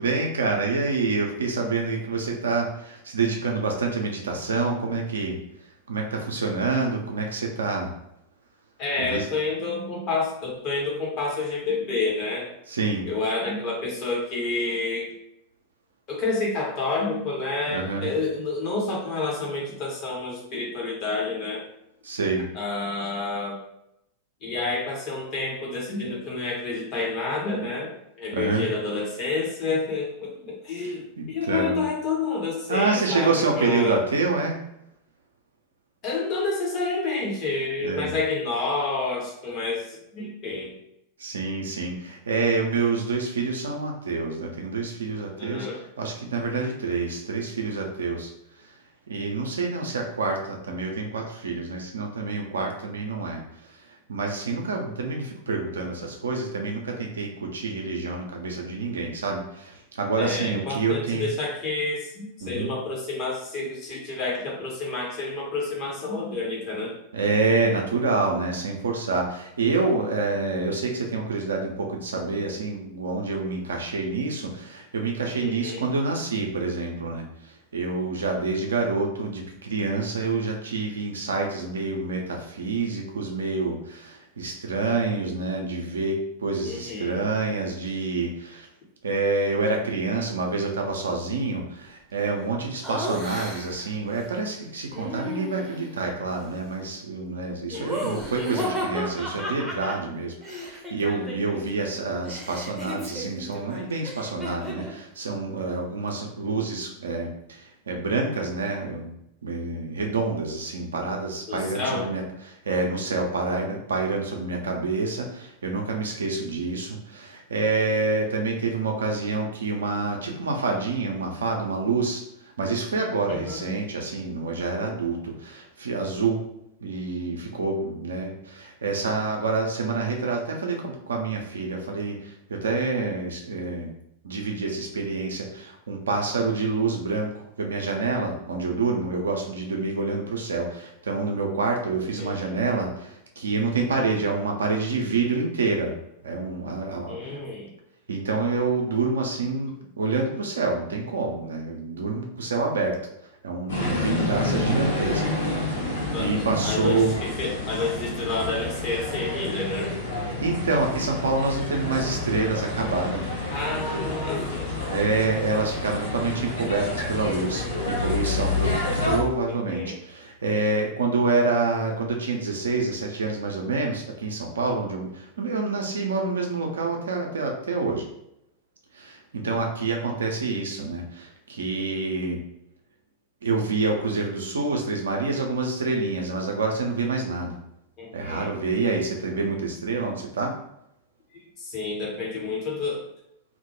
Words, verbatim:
Bem, cara, e aí? Eu fiquei sabendo aí que você está se dedicando bastante à meditação. Como é que, como é que tá funcionando? Como é que você está? É, eu tô Talvez. indo com passo, eu tô indo com passos de bebê, né? Sim. Eu era aquela pessoa que eu cresci católico, né? Aham. Eu- n- não só com relação à meditação, mas espiritualidade, né? Sei. Ah, e aí passei um tempo decidindo que eu não ia acreditar em nada, né? Rebeldia da Aham. adolescência. E agora eu tô Então. retornando, Ah, assim, você chegou a ser sabe? um período Pra... ateu, é? Eu Não necessariamente, mais É. agnóstico, mas enfim. Sim, sim. É, os meus dois filhos são ateus, né? Eu tenho dois filhos ateus, Uhum. acho que na verdade três, três filhos ateus. E não sei não se a quarta também, eu tenho quatro filhos, né? Se não também o quarto também não é. Mas assim, nunca, também não fico perguntando essas coisas, também nunca tentei incutir religião na cabeça de ninguém, sabe? Agora sim, É o que eu importante tenho. deixar que seja Uhum. uma aproximação, se, se tiver que aproximar, que seja uma aproximação orgânica, né? É natural, né? Sem forçar. Eu, é, eu sei que você tem uma curiosidade um pouco de saber, assim, onde eu me encaixei nisso. Eu me encaixei nisso quando eu Uhum. nasci, por exemplo, né? Eu já desde garoto, de criança, eu já tive insights meio metafísicos, meio estranhos, né? De ver coisas Uhum. estranhas, de é, eu era criança, uma vez eu estava sozinho, é, um monte de Ah! espaçonaves, assim, é, parece que se contar ninguém vai acreditar, é claro, né? Mas né, isso aí não foi coisa de criança, isso é verdade mesmo. E eu, Ai, eu vi essas espaçonaves, assim, que são, não é bem espaçonave, né? São ah, algumas luzes é, é, brancas, né? É, redondas, assim, paradas, No pairando sobre céu? minha, é, no céu, pairando, pairando sobre minha cabeça. Eu nunca me esqueço disso. É, também teve uma ocasião que uma, tipo uma fadinha, uma fada, uma luz, mas isso foi agora, Uhum. recente, assim, eu já era adulto, fi- azul e ficou, né? Essa agora semana retrasada, até falei com, com a minha filha, falei, eu até é, dividi essa experiência, um pássaro de luz branco na minha janela, onde eu durmo, eu gosto de dormir olhando para o céu. Então, no meu quarto, eu fiz uma Uhum. janela que não tem parede, é uma parede de vidro inteira. É um, a- Uhum. então eu durmo assim, olhando para o céu, não tem como, né? Eu durmo com o céu aberto. É um, uma vidraça gigantesca. E As noites, passou. que fe- as noites estreladas devem ser assim, horríveis, né? Então, aqui em São Paulo nós não temos mais estrelas, acabaram. Ah! É, elas ficaram totalmente encobertas pela luz e poluição, pro- provavelmente. Uhum. É, quando eu era, quando eu tinha dezesseis, dezessete anos mais ou menos, aqui em São Paulo, onde eu, eu nasci e moro no mesmo local até, até, até hoje. Então aqui acontece isso, né? Que eu via o Cruzeiro do Sul, as Três Marias, algumas estrelinhas, mas agora você não vê mais nada. É raro Uhum. ver. E aí, você vê muita estrela onde você tá? Sim, depende muito do.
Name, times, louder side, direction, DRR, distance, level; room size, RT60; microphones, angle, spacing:
voice 1, 0.0-5.4 5.9-7.9 9.0-9.2 12.7-13.1 17.7-18.1 22.0-22.5 28.3-28.7 30.8-31.8 32.7-34.6 37.8-38.2 41.2-45.7 46.0-48.3 49.1-53.4 54.1-61.3 62.4-62.7 67.1-88.7 89.0-109.1 109.4-122.2 122.6-126.4 126.8-133.9 134.2-146.0 146.2-147.4 148.1-153.0 153.4-155.2 155.6-155.8 156.2-157.2 160.2-163.2 164.9-168.8 169.0-178.1 178.9-182.4 183.4-187.6 188.1-190.5, right 3 dB, 70° right, 1 dB, 0.4 m, -27 dB
voice 2, 8.8-12.5 13.0-15.1 16.1-21.6 22.5-23.6 24.4-34.0 36.0-40.8 45.4-45.8 60.2-67.0 75.4-75.9 86.7-87.2 97.7-98.7 111.5-112.1 123.3-123.7 142.2-142.5 147.1-147.7 156.1-160.0 163.5-164.9 169.5-170.0 188.0-188.5 191.3-193.0, left 3 dB, 40° left, -2 dB, 0.9 m, -29 dB
Laughter, 92.8-93.9 94.9-95.9 97.7-101.6 101.9-105.0, equal, 10° right, 0.6 m, -34 dB
Walking through busy streets, 153.7-169.2, left 2 dB, 70° left, 0.5 m, -29 dB
2.1 x 2.1 x 2.9 m, 0.80 s
figure-of-eight pair, 90°, 0 cm